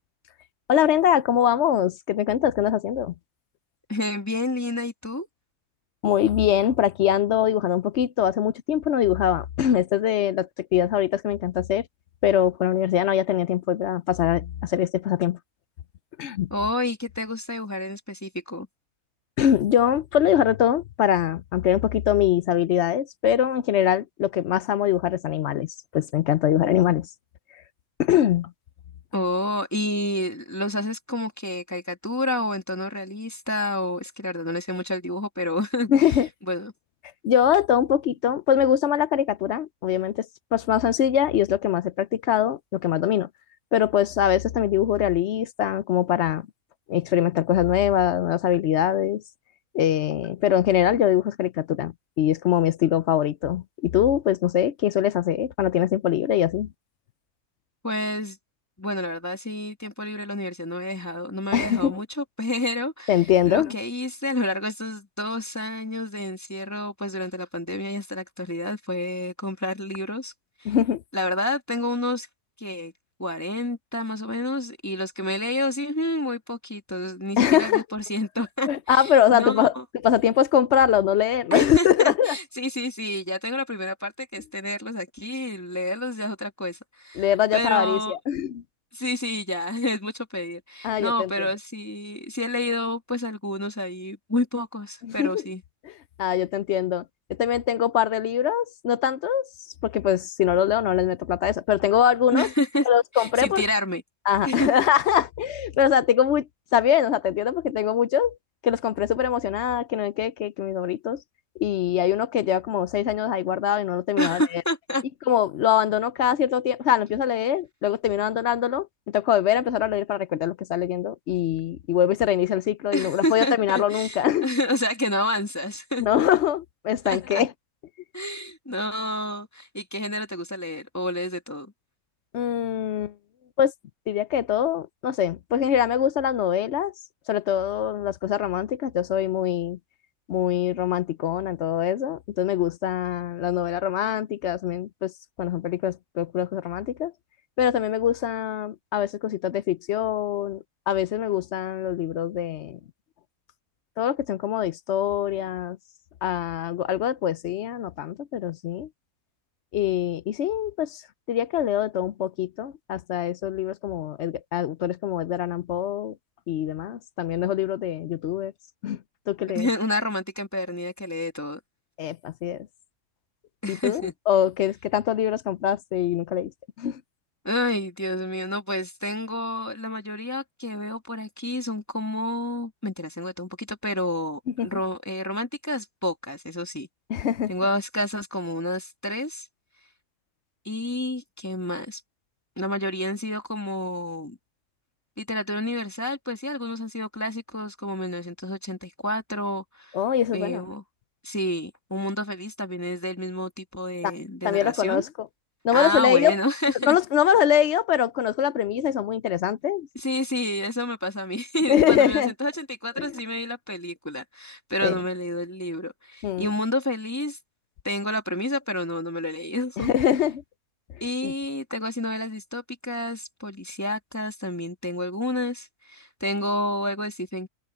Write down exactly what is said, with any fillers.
Hola Brenda, ¿cómo vamos? ¿Qué te cuentas? ¿Qué andas haciendo? Bien, Lina, ¿y tú? Muy bien, por aquí ando dibujando un poquito. Hace mucho tiempo no dibujaba. Esta es de las actividades favoritas que me encanta hacer, pero con la universidad no había tenido tiempo para pasar a hacer este pasatiempo. Oh, ¿y qué te gusta dibujar en específico? Yo puedo dibujar de todo para ampliar un poquito mis habilidades, pero en general lo que más amo dibujar es animales. Pues me encanta dibujar animales. Oh, ¿y los haces como que caricatura o en tono realista? O es que la verdad no le sé mucho al dibujo, pero bueno. Yo de todo un poquito, pues me gusta más la caricatura, obviamente es pues, más sencilla y es lo que más he practicado, lo que más domino, pero pues a veces también dibujo realista, como para experimentar cosas nuevas, nuevas habilidades, eh, pero en general yo dibujo es caricatura y es como mi estilo favorito. Y tú, pues no sé, ¿qué sueles hacer cuando tienes tiempo libre y así? Pues, bueno, la verdad sí, tiempo libre en la universidad no me había dejado, no me había dejado mucho, pero Te lo entiendo. que hice a lo largo de estos dos años de encierro, pues durante la pandemia y hasta la actualidad, fue comprar libros. La verdad, tengo unos que cuarenta más o menos, y los que me he leído, sí, mm, muy poquitos, ni siquiera el diez por ciento. Ah, pero o sea, tu, pa- No, tu pasatiempo es comprarlos, no leerlos. sí, sí, sí, ya tengo la primera parte que es tenerlos aquí, y leerlos ya es otra cosa. Leerlos ya es avaricia. Pero sí, sí, ya, es mucho pedir. Ah, yo te No, pero entiendo. sí, sí he leído pues algunos ahí, muy pocos, pero sí. Ah, yo te entiendo. Yo también tengo un par de libros, no tantos, porque pues si no los leo no les meto plata a eso, pero tengo algunos que los compré Sin por... tirarme. Ajá. Pero o sea, tengo muy... Está bien, o sea, te entiendo porque tengo muchos que los compré súper emocionada, que no sé qué, que, que mis favoritos, y hay uno que lleva como seis años ahí guardado y no lo he terminado de leer. Y como lo abandono cada cierto tiempo, o sea, lo empiezo a leer, luego termino abandonándolo, me toca volver a empezar a leer para recordar lo que está leyendo y, y vuelve y se reinicia el ciclo y no, no he podido terminarlo nunca. O sea que no avanzas. No, me estanqué. No. ¿Y qué género te gusta leer? ¿O lees de todo? Mm, pues diría que de todo, no sé, pues en general me gustan las novelas, sobre todo las cosas románticas, yo soy muy, muy romanticona en todo eso, entonces me gustan las novelas románticas, también pues cuando son películas, películas cosas románticas, pero también me gustan a veces cositas de ficción, a veces me gustan los libros de, todo lo que son como de historias, algo, algo de poesía, no tanto, pero sí. Y, y sí, pues diría que leo de todo un poquito, hasta esos libros como Edgar- autores como Edgar Allan Poe y demás. También esos libros de youtubers. ¿Tú qué lees? Una romántica empedernida que lee de todo. Eh, así es. ¿Y tú? ¿O qué, qué tantos libros compraste y nunca leíste? Ay, Dios mío, no, pues tengo, la mayoría que veo por aquí son como, mentiras, tengo de todo un poquito, pero ro- eh, románticas pocas, eso sí. Tengo escasas como unas tres. ¿Y qué más? La mayoría han sido como literatura universal, pues sí, algunos han sido clásicos como mil novecientos ochenta y cuatro. Oh, y eso es eh, bueno. o- sí, Un Mundo Feliz también es del mismo tipo Ta- de, de También lo narración. conozco. No me los he Ah, leído, bueno. no, los- no me los he leído, pero conozco la premisa y son muy interesantes. Sí, sí, eso me pasa a mí. Bueno, mil novecientos ochenta y cuatro sí me vi la película, pero no Sí. me he leído el libro. Y Un Mm. Mundo Feliz, tengo la premisa, pero no, no me lo he leído. Y tengo así novelas distópicas, policíacas, también tengo algunas. Tengo algo de Stephen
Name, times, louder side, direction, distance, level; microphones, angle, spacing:
voice 1, 0.7-3.1 6.0-11.9 12.2-15.4 16.2-16.5 19.4-27.1 28.0-28.5 35.9-36.3 37.2-43.3 43.7-46.5 46.9-49.2 49.7-56.7 61.5-62.0 63.1-63.8 70.7-71.0 77.4-77.8 78.7-79.7 80.0-82.4 87.2-88.6 90.8-91.5 95.0-95.4 95.8-97.0 97.3-99.5 99.8-102.5 102.9-103.6 104.3-108.4 108.6-111.2 111.6-114.6 115.3-124.5 126.0-127.5 132.3-133.1 133.6-133.7 134.1-136.9 137.3-139.8 140.3-145.1 145.4-147.1 147.6-152.8 154.0-155.8 156.2-158.9 159.7-161.0 161.3-166.1 166.5-168.5 168.8-169.0 169.3-169.7 172.0-172.7 173.7-176.5 176.8-177.0 184.6-184.8 187.1-187.5 199.9-200.6 204.0-204.1 204.4-205.3 205.6-206.4 206.8-209.9 211.7-212.3 213.0-213.1 214.8-215.0 216.2-216.5 219.8-220.4 221.2-221.3, left 10 dB, 65° left, 0.7 m, -23 dB
voice 2, 3.9-5.3 16.5-18.7 29.1-35.9 36.5-36.7 57.8-58.4 58.8-63.1 63.4-70.3 70.6-70.7 71.1-72.3 72.6-72.9 73.2-79.8 81.5-87.2 87.5-88.1 88.9-95.6 102.3-102.9 103.2-104.0 104.4-104.7 114.2-115.0 122.9-126.1 127.0-127.4 128.1-131.7 169.5-171.6 173.6-174.1 177.4-186.9 187.5-189.4 190.6-192.0 192.6-194.4 195.2-199.9 200.3-200.8 201.2-205.0 205.7-207.0 209.9-217.4 217.8-219.9 221.0-227.5, left 1 dB, 10° left, 1.5 m, -29 dB
omnidirectional pair, 1.6 m